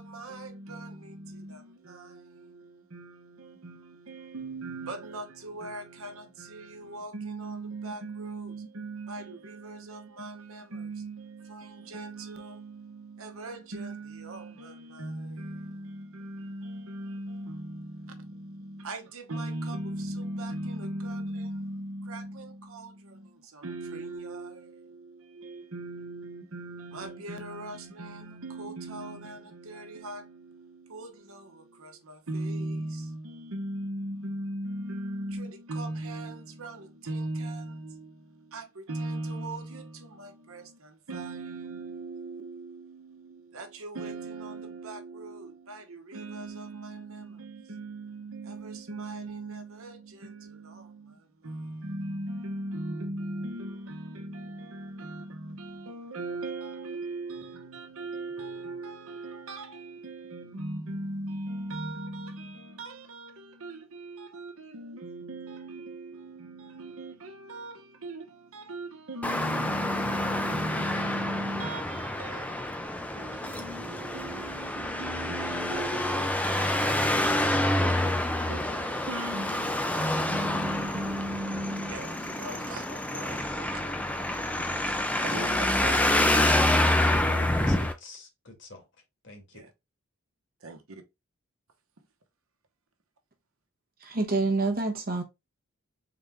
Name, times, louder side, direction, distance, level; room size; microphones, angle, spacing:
voice 1, 0.0-84.3 84.9-86.3 89.5-89.7 90.6-90.8, right 2 dB, 70° right, 1.0 m, -39 dB
Traffic noise roadway noise, 69.2-87.9, left 1 dB, 5° left, 0.5 m, -27 dB
voice 2, 86.7-88.8 89.2-89.6, left 3 dB, 55° left, 1.6 m, -45 dB
voice 3, 94.0-95.2, right 3 dB, 40° right, 0.8 m, -27 dB
3.9 x 3.3 x 3.6 m
head